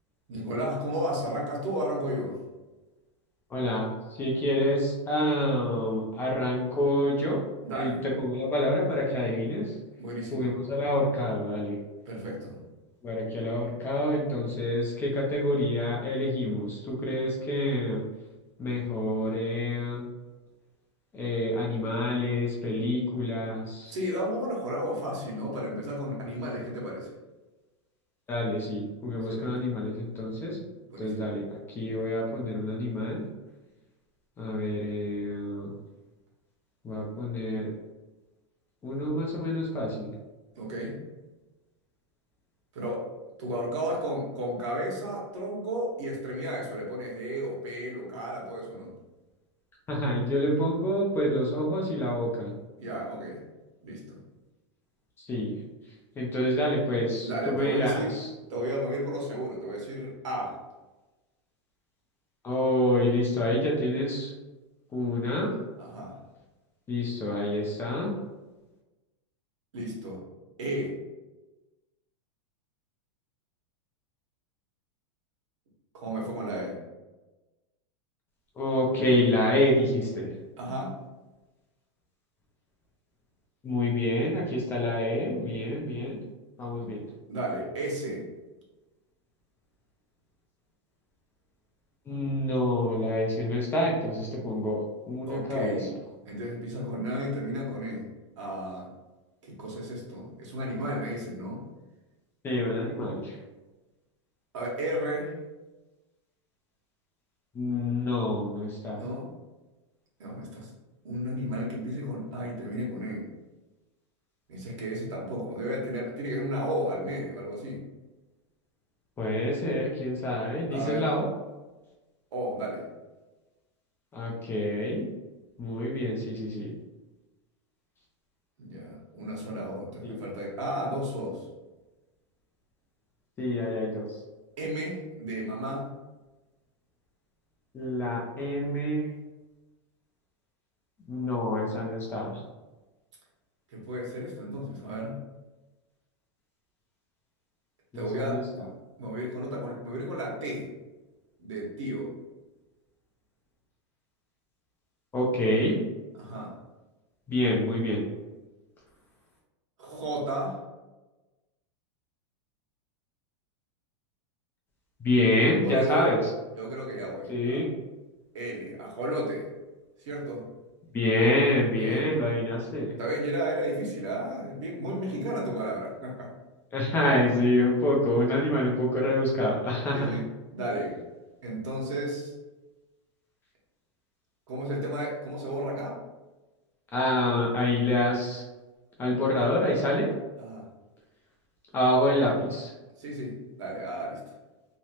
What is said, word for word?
Nicolás, ¿cómo vas? ¿Arrancas tú o arranco yo? Hola, si quieres, ah, arranco yo y Dale, te pongo la palabra para que adivines. buenísimo, Juguemos al ahorcado, dale. perfecto. Para aquí al ahorcado, entonces, ¿qué categoría elegimos? ¿Tú crees que mejor eh, eh, animales, películas? Sí, vámonos con algo fácil, ¿no? Para empezar con animales, ¿qué te parece? Dale, sí, juguemos con Excelente, animales entonces. Entonces, buenísimo. dale, aquí voy a poner un animal. A ver, eh, voy a poner uno más o menos fácil. Ok, pero tu ahorcado es con, con cabeza, tronco y extremidades. Eso le pones dedos, pelo, cara, todo eso, ¿no? Ajá, yo le pongo pues los ojos y la boca. Ya, ok, listo. Sí. Entonces dale, pues Dale, tú te me voy a decir, dirás. te voy a, me voy a ir por lo seguro, te voy a decir A. Oh, y listo, ahí ya tienes una. Ajá, Listo, ahí está. listo. E, ¿cómo me fue con la E? Ok, la E dijiste. Ajá, Muy bien, aquí está la E. Bien, bien. Vamos bien. dale, S. No, la S no está, entonces te pongo una Ok, cabeza. entonces empieza con A y termina con E. Ah, ¿qué cosa es esto? Es un animal, me dices, ¿no? Sí, un animal. A ver, R, No, no está. ¿no? ¿Dónde estás? Un animal que empiece con A y termine con E. Me dices que ese tampoco. Debe tener, tiene que tener una O al medio, algo así. Puede ser, quién sabe. A ¿Dices ver, la O? O, dale. Ok, muy bien, sí, sí, sí. Ya, una sola O. Entonces me Sí, falta. Ah, dos O's. sí, ahí hay dos. M de mamá. La M, no, esa no está. ¿Qué puede ser esto entonces? A ver, te voy Esa no a. está. Me voy a ir con otra. con- me voy a ir con la T de tío. Ok, Ajá. bien, muy bien. J. Bien, ya Voy, voy. sabes. Yo creo que ya voy. A- Sí, L. Ajolote. ¿Cierto? bien, bien, lo Bien. adivinaste. Está bien, era, era difícil, ¿ah? Bien, muy mexicana tu palabra. Ay, sí, un poco, un animal un poco rebuscado. Sí, sí. Dale. Entonces, ¿cómo es el tema de cómo se borra acá? Ah, ahí le das al borrador, ahí sale, Ajá. abajo del lápiz. Sí, sí. Dale, ah, listo.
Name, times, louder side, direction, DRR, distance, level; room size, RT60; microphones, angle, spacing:
voice 1, 0.3-2.4 7.6-8.0 10.0-10.5 12.0-12.6 23.8-27.1 29.3-29.5 30.9-31.3 40.6-41.0 42.7-43.1 43.4-48.9 52.8-53.4 53.8-54.2 57.2-58.2 58.5-60.6 65.8-66.2 69.7-70.2 70.6-71.0 75.9-76.8 80.6-81.0 86.8-87.0 87.3-88.3 95.3-95.9 96.2-98.1 98.4-98.9 99.4-101.6 104.5-105.4 109.0-109.3 110.2-110.7 111.0-113.3 114.5-117.8 120.7-121.1 122.3-122.9 128.6-131.4 134.6-135.9 143.7-145.2 147.9-148.7 149.0-150.7 151.4-152.1 156.1-156.5 159.8-160.6 165.6-166.1 166.5-167.6 168.3-169.5 170.0-170.5 171.7-172.2 173.0-176.3 179.9-180.2 180.5-181.0 181.4-182.3 184.5-186.0 190.4-190.6 193.0-194.2, right 1 dB, 85° right, -2 dB, 1.3 m, -33 dB
voice 2, 3.5-3.9 4.2-7.4 7.7-9.8 10.3-11.8 13.0-18.0 18.6-20.0 21.1-24.0 28.3-30.6 31.0-33.3 34.4-35.7 36.8-37.7 38.8-40.1 49.9-52.5 55.2-55.5 56.2-58.3 62.4-64.3 64.9-65.6 66.9-68.2 78.6-80.3 83.6-86.2 86.6-87.1 92.1-95.9 102.4-103.4 107.5-109.0 119.2-121.3 124.1-125.1 125.6-126.7 130.0-130.2 133.4-134.2 137.7-139.1 141.1-142.4 147.9-148.4 155.1-155.8 157.3-158.1 165.0-166.2 167.3-167.7 170.9-172.9 176.7-180.2 186.9-188.4 189.0-190.1 191.7-192.7, left 1 dB, 15° left, -2 dB, 0.6 m, -27 dB
3.1 x 3.0 x 2.9 m, 1.1 s
supercardioid pair, 160°, 15 cm